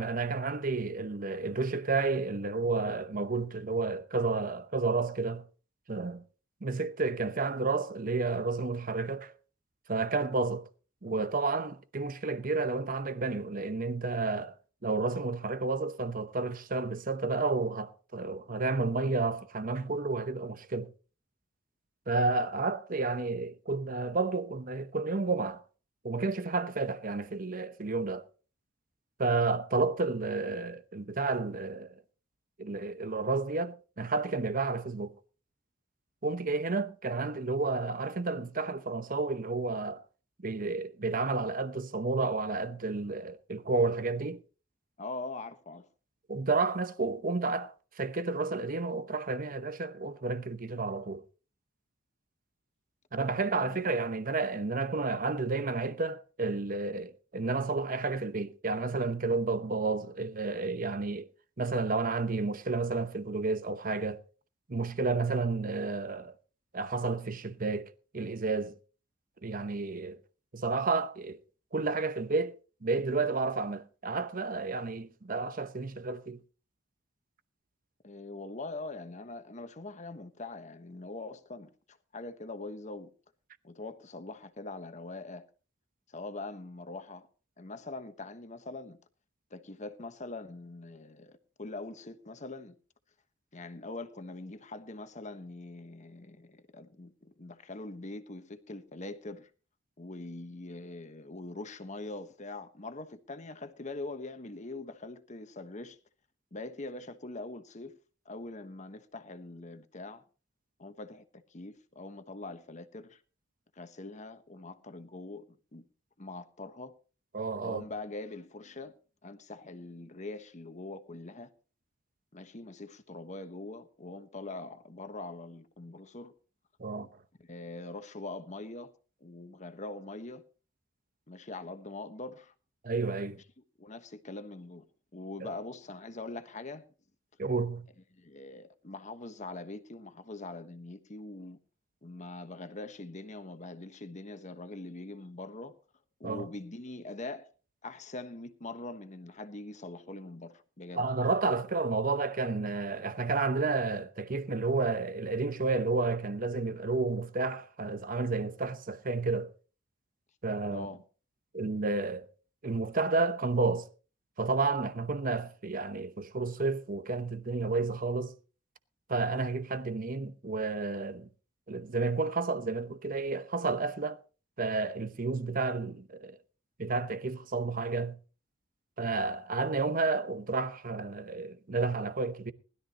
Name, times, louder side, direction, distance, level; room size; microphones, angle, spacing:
voice 1, 0.0-5.4 5.9-6.2 6.6-9.3 9.9-10.7 11.0-14.5 14.8-20.9 22.1-25.6 26.0-28.3 29.2-31.9 32.6-35.1 36.2-40.0 40.4-44.4 46.3-51.2 53.1-61.3 61.6-64.2 64.7-66.3 66.7-68.7 69.4-70.2 70.5-71.4 71.7-76.4 117.3-117.8 126.8-127.1 132.8-133.4 135.4-135.5 137.4-137.8 146.2-146.4 151.0-159.5 160.4-160.9 161.5-162.3 162.6-163.9 164.4-168.3 169.1-171.3 171.7-174.2 174.6-176.4 176.8-178.2 179.0-182.5, right 3 dB, 45° right, 0.9 m, -31 dB
voice 2, 45.0-45.9 53.4-53.9 78.0-83.1 83.6-85.5 86.1-87.3 87.6-89.0 89.5-92.8 93.5-99.5 100.0-106.0 106.5-108.0 108.2-110.2 110.8-113.2 113.7-115.8 116.2-116.9 117.6-118.9 119.2-121.5 122.3-126.3 127.4-128.9 129.2-130.4 131.3-132.5 133.8-134.8 135.1-136.8 138.1-141.6 142.0-145.7 146.2-147.5 147.8-151.1 160.7-161.0, left 2 dB, 40° left, 1.2 m, -43 dB
20.0 x 13.0 x 2.9 m
head